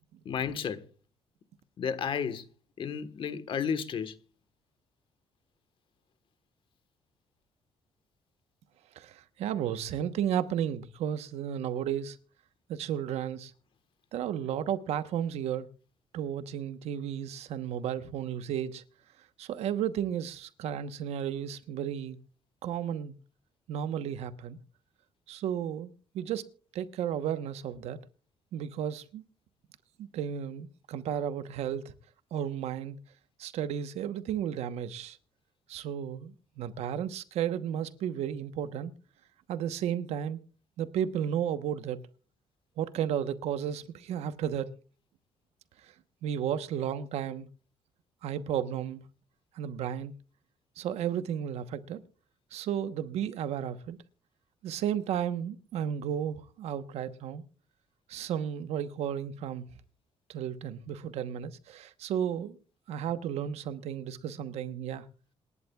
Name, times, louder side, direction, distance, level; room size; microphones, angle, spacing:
voice 1, 0.2-0.8 1.8-2.4 2.8-4.1, left 7 dB, 55° left, 1.4 m, -32 dB
voice 2, 8.9-12.2 12.7-13.5 14.1-15.7 16.1-18.8 19.4-22.2 22.6-23.2 23.7-24.6 25.3-26.5 26.7-28.0 28.5-29.2 30.0-31.9 32.3-33.0 33.4-35.2 35.7-38.9 39.5-40.4 40.8-42.0 42.8-44.7 45.8-45.9 46.2-47.5 48.2-49.0 49.5-50.1 50.8-52.0 52.5-54.0 54.6-57.4 58.1-59.6 60.3-62.6 62.9-65.0, right 9 dB, 85° right, 1.1 m, -33 dB
27.0 x 11.0 x 2.4 m
cardioid pair, 115°, 11 cm